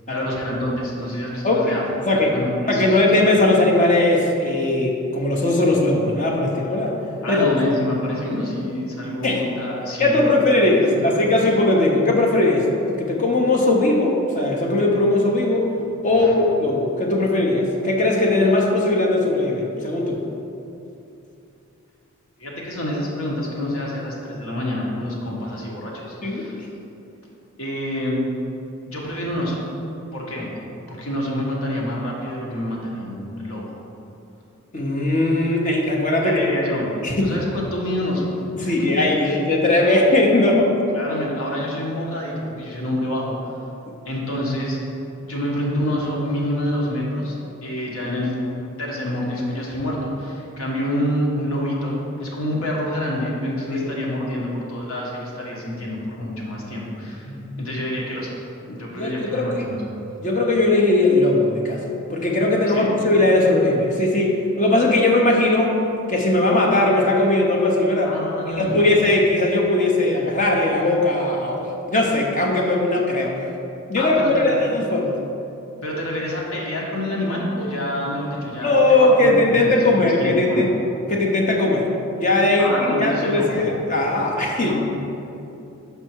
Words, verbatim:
Para los grandotes, no sé si has visto los de Ok, o África, sea que, o sea que no le buenísimos. temes a los animales eh, como los osos o los lobos, nada por el estilo, ¿verdad? Ah, no, me, me parece que uno sí es algo Eh, ¿Qué tú cien por ciento. preferirías? Así caso hipotético, ¿qué preferirías? ¿Que te coma un oso vivo? O sea, está comido por un oso vivo o lobo. ¿Qué tú preferirías? ¿Qué crees que tiene más posibilidad de sobrevivir, según tú? Fíjate que son esas preguntas que uno se hace a las tres de la mañana con los compas así borrachos. Sí. Eh, yo prefiero un oso. ¿Por qué? Porque un oso me mataría más rápido de lo que me mataría un lobo. Mmm, ¿Qué acuérdate creería yo? ¿Tú que... sabes cuánto mide un oso? Sí, hay de tremendo. Claramente, ahora yo soy un bocadito y yo soy un hombre bajo. Entonces, yo me enfrento a un oso mínimo de dos metros. Eh, ya en el tercer mordisco ya estoy muerto. Cambio un, un lobito, es como un perro grande, entonces me estaría mordiendo por todos lados y me estaría sintiendo por mucho más tiempo. Entonces yo diría que el oso. Yo Yo, preferiría yo creo comerme un oso. que, yo creo que yo elegiría el lobo en mi caso, porque creo que tengo más Sí. posibilidades de sobrevivir. Sí, sí. Lo que pasa es que yo me imagino que si me va a matar, me está comiendo algo así, ¿verdad? Quizás Ah, pudiese, quizás yo pudiese agarrarle la boca, no sé, aunque me- no creo. Yo ah, creo pero que de las te, dos formas. pero te refieres a pelear con el animal o ya, mejor dicho, ya te No, que te va intente comer, que te, persiguiendo. intente- que te intente comer. Ya de Ah, ahí, no, ya yo tú sí no. decides. Ah,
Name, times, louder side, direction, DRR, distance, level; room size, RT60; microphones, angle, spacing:
voice 1, 0.1-3.0 7.2-10.4 11.4-11.5 16.0-16.4 22.4-26.6 27.6-28.2 28.9-29.6 30.1-30.5 30.9-33.7 36.2-36.9 37.2-38.9 39.2-39.4 40.9-43.5 44.0-44.8 45.2-47.4 47.6-48.5 48.8-57.3 57.6-59.8 62.7-62.9 68.0-68.8 74.0-74.5 75.8-80.7 82.6-83.7 84.6-84.7, left 1 dB, 70° left, -3 dB, 1.4 m, -27 dB
voice 2, 2.0-2.3 2.7-6.9 7.3-7.5 9.2-9.4 10.0-12.7 13.0-15.7 16.0-20.2 26.2-26.5 34.7-36.4 37.0-37.3 38.6-40.7 53.7-53.9 57.3-57.5 58.9-59.5 60.2-61.8 62.1-65.8 66.1-68.1 68.6-73.4 73.9-75.2 78.6-80.7 81.1-84.7, left 2 dB, 40° left, -1 dB, 0.8 m, -19 dB
6.0 x 5.5 x 4.5 m, 2.8 s
head